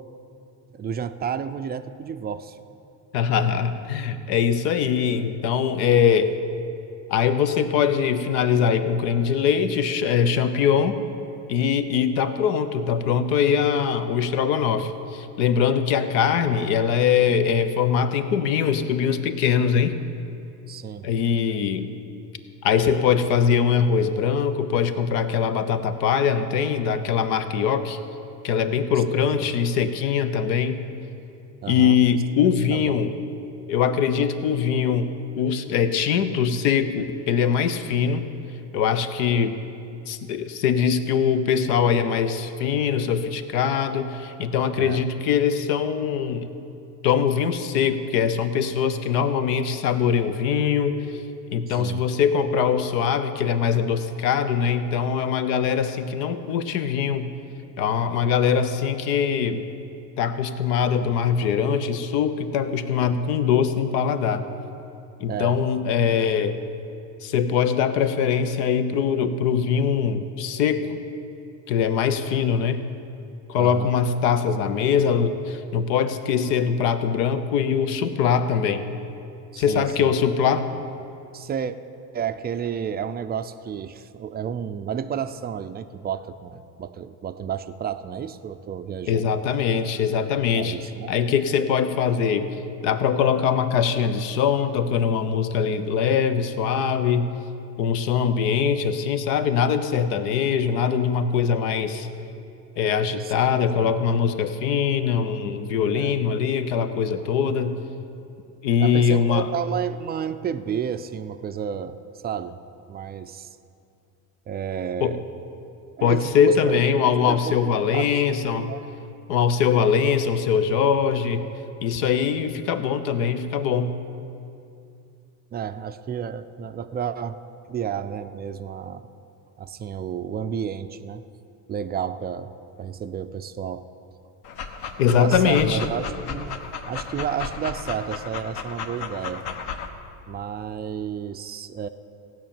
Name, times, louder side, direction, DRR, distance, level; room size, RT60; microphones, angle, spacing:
voice 1, 0.7-2.6 20.7-21.1 29.4-29.5 31.6-32.0 32.7-33.0 44.8-45.0 51.7-52.1 65.3-65.6 73.6-73.9 79.5-80.1 81.3-81.8 82.1-89.3 90.6-91.1 103.2-103.3 103.7-103.9 105.9-106.1 108.8-112.0 112.2-112.6 112.9-113.5 114.5-115.2 116.0-116.8 117.3-118.2 118.7-118.9 125.5-127.4 127.7-129.1 129.6-131.2 131.7-133.9 135.2-136.6 136.9-139.4 140.3-141.9, right 8 dB, 25° right, 11 dB, 0.3 m, -31 dB
voice 2, 3.1-6.3 7.1-11.0 11.5-19.9 21.0-21.9 22.6-28.0 28.4-30.8 31.7-33.1 33.7-38.3 38.7-39.6 40.1-46.5 47.0-51.0 51.5-57.3 57.8-59.6 60.2-64.4 65.2-66.6 67.2-71.0 71.7-72.8 73.5-78.8 79.6-80.6 89.1-90.8 91.1-92.5 92.8-97.3 97.8-102.1 102.8-107.8 108.6-109.5 115.0-115.1 116.0-118.7 119.3-121.4 121.8-124.0 135.0-135.8, left 7 dB, 85° left, 10 dB, 1.0 m, -22 dB
Dog, 134.4-139.9, left 6 dB, 60° left, 1.1 m, -34 dB
16.0 x 5.8 x 8.9 m, 2.6 s
supercardioid pair, 110°, 47 cm